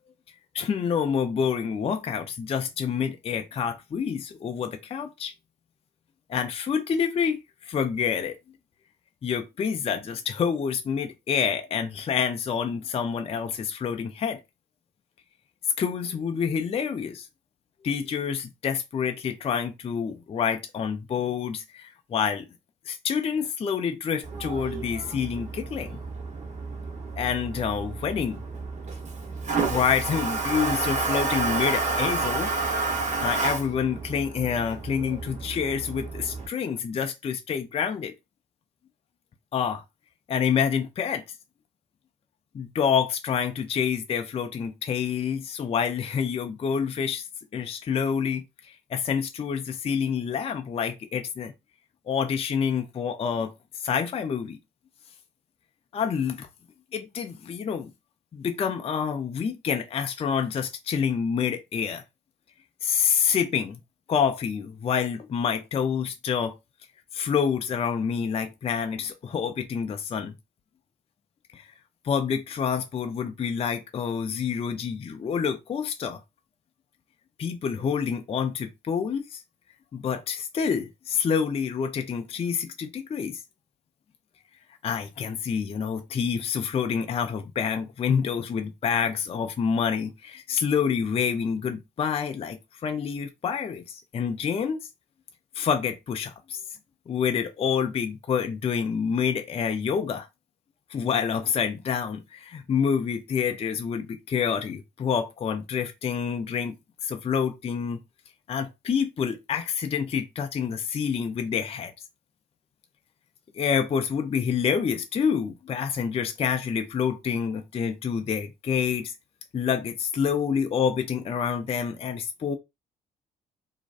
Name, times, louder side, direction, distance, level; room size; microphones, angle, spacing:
voice 1, 0.5-5.3 6.3-8.4 9.2-14.4 15.8-17.3 17.8-22.5 22.9-26.0 27.2-28.4 29.6-32.8 33.2-38.1 39.5-39.8 40.3-41.2 42.5-47.2 47.5-51.5 52.1-54.6 55.9-56.5 56.9-57.9 58.3-62.0 62.8-63.8 64.1-66.5 67.1-70.3 71.5-71.7 72.0-76.2 77.4-79.4 79.9-83.4 84.8-94.8 95.5-96.6 97.1-100.3 100.9-106.7 107.0-108.0 108.5-111.9 113.5-119.1 119.5-122.6, left 7 dB, 30° left, 0.4 m, -27 dB
Toilet flush, 24.2-36.5, right 4 dB, 35° right, 0.8 m, -30 dB
2.5 x 2.2 x 2.3 m
hypercardioid pair, 55°, 21 cm